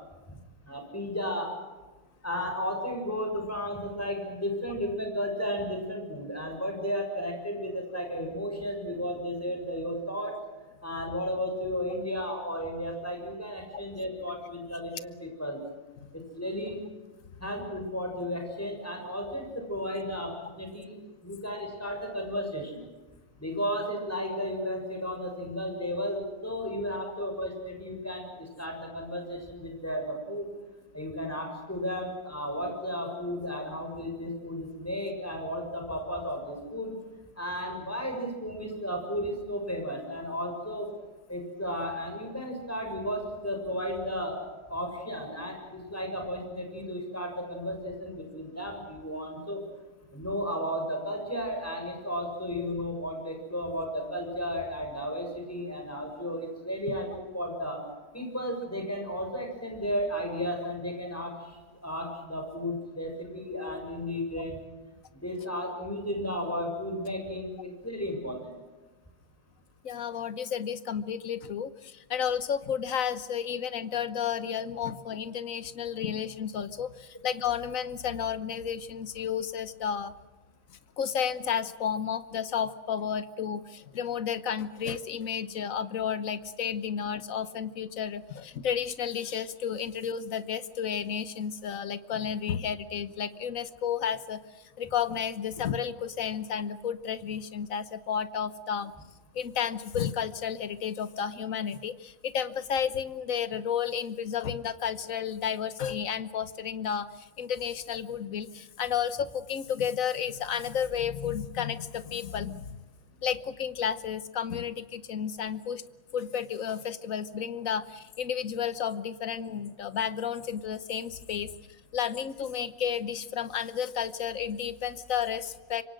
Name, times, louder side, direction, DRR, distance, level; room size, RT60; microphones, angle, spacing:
voice 1, 0.7-1.5 2.2-10.4 10.8-15.6 16.3-16.8 17.4-22.9 23.4-30.5 30.9-37.0 37.4-40.9 41.3-49.6 50.1-57.8 58.1-61.3 61.8-64.6 65.2-68.5, equal, 10° left, 3 dB, 6.9 m, -34 dB
voice 2, 69.8-80.1 81.0-98.9 99.3-112.8 113.2-115.8 116.1-121.5 121.9-125.8, left 8 dB, 65° left, 13 dB, 1.5 m, -32 dB
26.5 x 24.5 x 6.4 m, 1.2 s
omnidirectional pair, 1.6 m